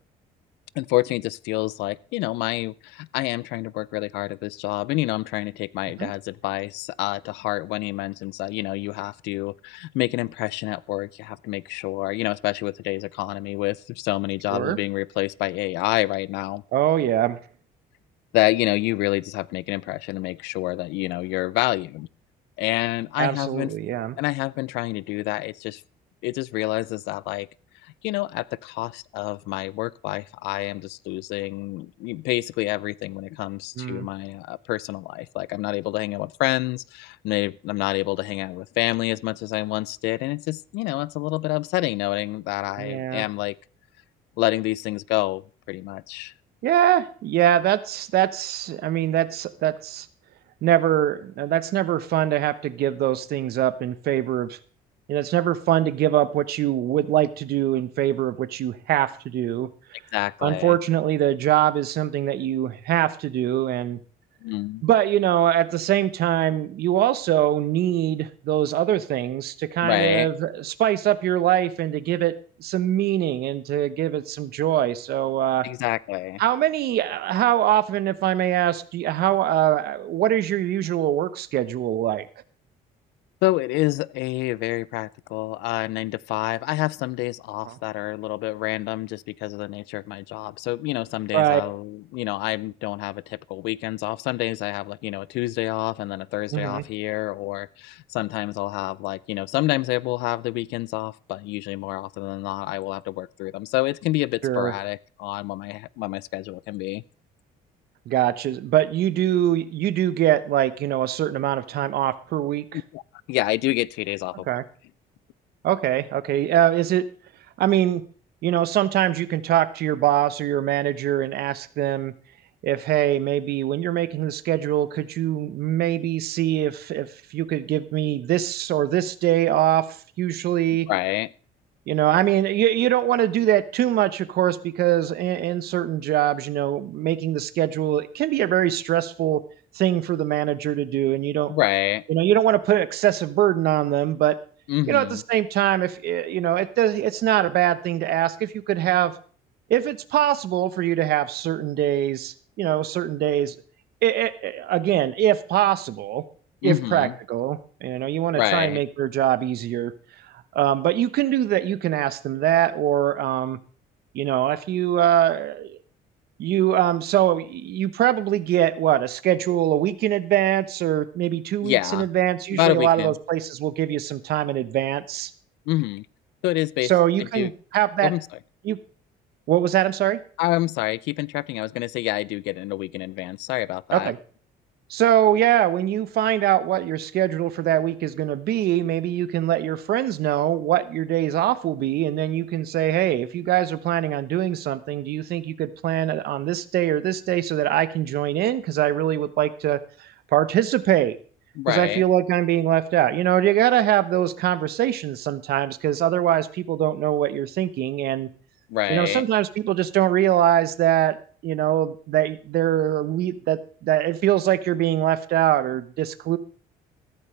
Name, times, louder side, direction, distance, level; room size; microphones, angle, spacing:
voice 1, 0.8-16.6 18.3-22.1 22.6-25.8 26.2-27.5 27.8-43.6 44.4-46.3 60.1-60.8 64.4-64.8 69.8-70.3 75.6-76.4 83.4-107.0 112.9-113.0 113.3-114.5 130.9-131.3 141.5-142.0 144.7-145.2 156.6-157.1 158.3-158.8 171.6-172.1 172.5-173.1 175.7-176.1 176.4-176.9 177.2-177.5 178.0-178.3 180.4-184.1 201.6-202.0 208.7-209.2, left 19 dB, 90° left, 0.5 m, -27 dB
voice 2, 16.7-17.4 23.2-24.2 33.8-34.1 42.8-43.2 46.6-50.1 50.6-54.6 55.1-59.7 60.4-64.0 64.8-72.3 72.6-75.7 76.4-82.3 87.7-87.8 91.3-91.6 96.5-96.8 104.4-104.7 108.1-112.8 114.5-114.6 115.6-117.1 117.6-118.0 118.4-122.1 122.6-129.9 130.2-130.9 131.9-139.4 139.7-141.5 142.1-144.4 144.9-149.1 149.7-153.5 154.0-156.2 156.6-159.9 160.5-163.6 164.1-165.8 166.4-175.3 176.8-178.1 178.6-178.8 179.5-180.2 183.9-184.2 184.9-201.2 201.7-208.3 208.9-211.2 211.4-216.4, right 12 dB, 70° right, 1.1 m, -22 dB
15.0 x 13.5 x 3.3 m
cardioid pair, 110°, 17 cm